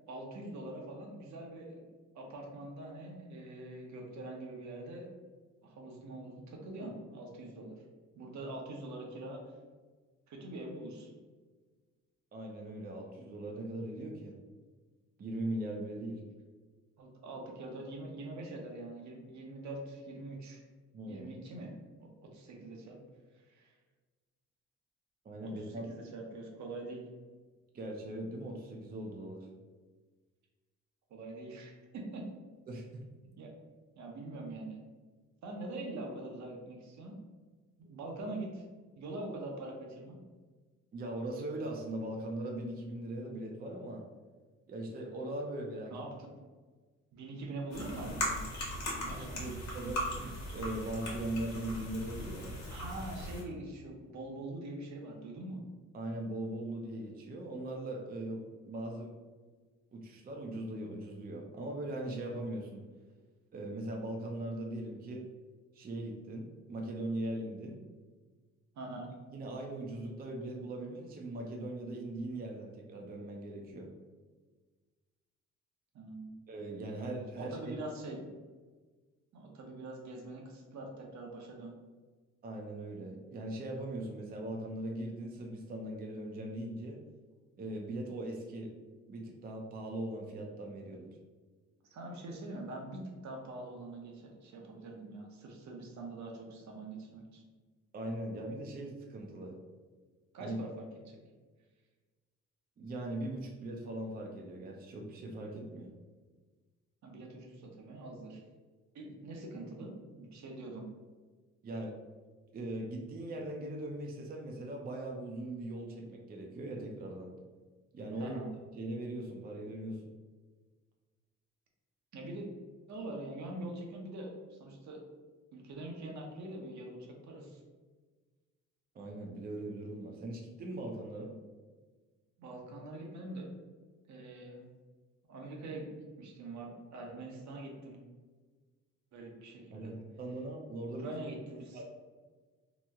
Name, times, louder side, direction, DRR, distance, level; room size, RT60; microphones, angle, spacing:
voice 1, 0.1-1.8 2.1-5.1 5.6-7.8 8.1-9.4 10.3-11.1 17.0-20.6 21.1-21.7 22.0-23.0 23.3-23.7 25.4-27.0 31.1-32.2 33.4-33.5 34.0-34.8 35.4-37.1 37.8-38.6 39.0-40.2 45.9-46.3 47.1-48.4 49.0-49.5 52.7-55.6 68.8-69.1 75.9-76.4 77.3-78.2 79.3-81.7 91.9-97.4 100.3-101.2 107.0-108.4 108.9-110.9 118.2-118.5 122.1-122.5 122.9-125.0 125.5-127.6 132.4-133.5 134.1-134.7 135.3-138.0 139.1-139.9 141.0-141.8, right 2 dB, 65° right, 0 dB, 0.8 m, -44 dB
voice 2, 12.3-14.4 15.2-16.2 20.9-21.3 25.2-25.9 27.7-29.5 32.7-33.0 40.9-44.1 44.7-45.9 49.2-52.5 55.9-59.1 59.9-62.9 63.5-65.3 65.7-67.8 69.3-73.9 76.5-77.7 82.4-87.0 87.6-88.7 89.1-91.2 97.9-99.6 100.4-100.6 102.8-105.9 111.6-112.0 112.5-117.3 117.9-118.4 118.7-120.1 128.9-131.4 139.7-141.2 141.6-141.8, right 1 dB, 30° right, 1 dB, 0.5 m, -40 dB
sound 1, 47.7-53.4, left 1 dB, 65° left, 1.2 m, -39 dB
2.9 x 2.0 x 3.5 m, 1.4 s
cardioid pair, 90°, 30 cm